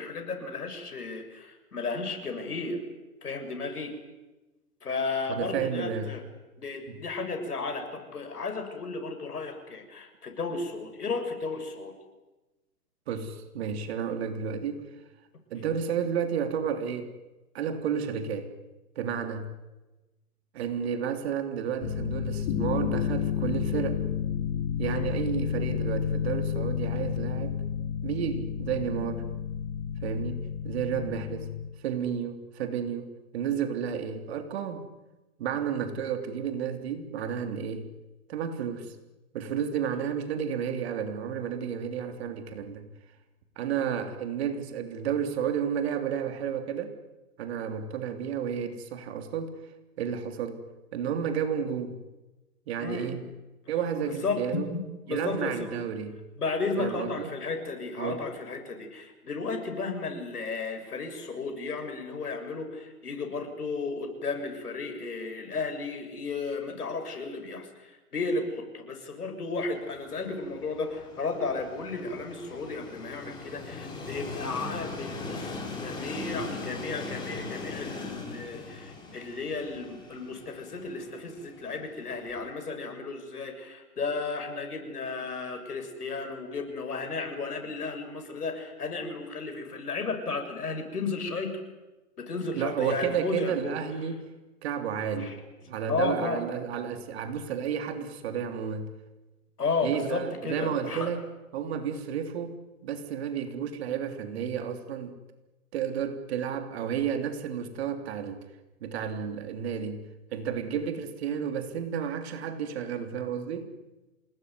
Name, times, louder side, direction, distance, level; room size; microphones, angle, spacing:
voice 1, 0.0-2.8 3.2-4.0 4.8-6.2 6.6-11.9 24.8-25.1 39.9-40.0 52.8-53.3 54.0-55.7 56.4-91.6 92.2-93.8 95.2-95.4 95.9-96.5 99.6-101.1, left 3 dB, 80° left, 7.1 m, -34 dB
voice 2, 5.3-6.1 6.9-7.0 13.1-14.9 15.5-17.1 17.5-18.5 18.9-19.5 20.5-24.1 24.8-27.6 28.0-29.3 30.0-31.5 31.8-34.9 35.4-37.9 38.3-38.9 39.3-42.8 43.5-47.0 47.4-49.6 50.0-50.6 50.9-52.0 52.7-53.3 53.7-54.7 55.1-56.1 56.8-57.3 58.0-58.2 92.6-94.2 94.6-95.4 95.7-98.9 99.8-101.2 101.5-105.1 105.7-108.4 108.8-110.0 110.3-113.7, right 8 dB, 45° right, 3.5 m, -31 dB
hell bell, 21.8-31.7, left 8 dB, 35° left, 2.9 m, -31 dB
Train, 69.6-82.5, left 3 dB, 10° left, 4.9 m, -40 dB
27.5 x 19.5 x 9.7 m
hypercardioid pair, 145°, 45 cm